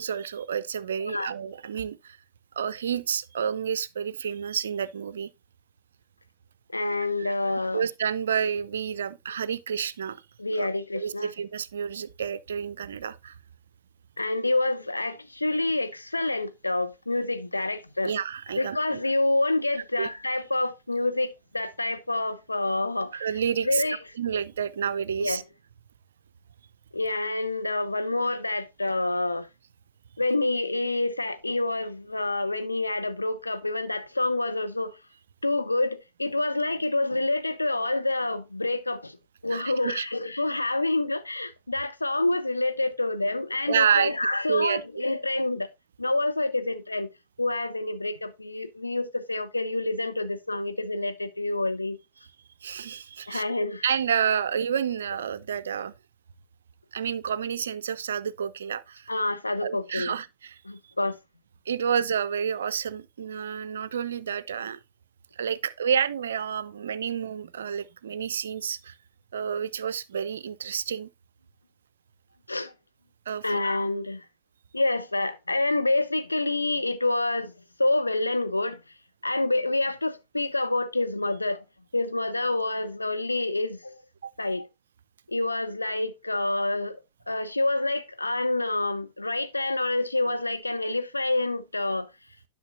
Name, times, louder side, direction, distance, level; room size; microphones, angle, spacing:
voice 1, 0.0-2.2 2.6-5.3 7.2-7.3 7.7-10.2 10.6-13.3 18.0-19.0 20.0-20.1 23.1-23.8 24.2-25.4 39.5-40.1 43.7-44.8 52.6-53.4 53.8-55.9 56.9-59.1 59.6-60.6 61.7-64.8 65.4-68.9 69.3-71.1 73.3-73.4 84.2-84.3, right 7 dB, 65° right, 0.4 m, -29 dB
voice 2, 1.0-1.3 6.7-7.9 10.4-11.3 14.2-18.1 18.5-23.3 23.6-24.0 25.2-25.4 26.9-29.5 30.2-35.0 35.4-39.2 39.4-45.7 46.0-47.1 47.4-52.0 53.3-53.8 59.1-60.2 60.6-61.2 72.5-72.7 73.4-74.2 74.7-77.5 77.8-78.8 79.2-81.6 81.9-84.0 84.4-84.7 85.3-87.0 87.3-92.1, left 2 dB, 85° left, 0.6 m, -27 dB
10.5 x 5.7 x 2.5 m
figure-of-eight pair, 90°, 0 cm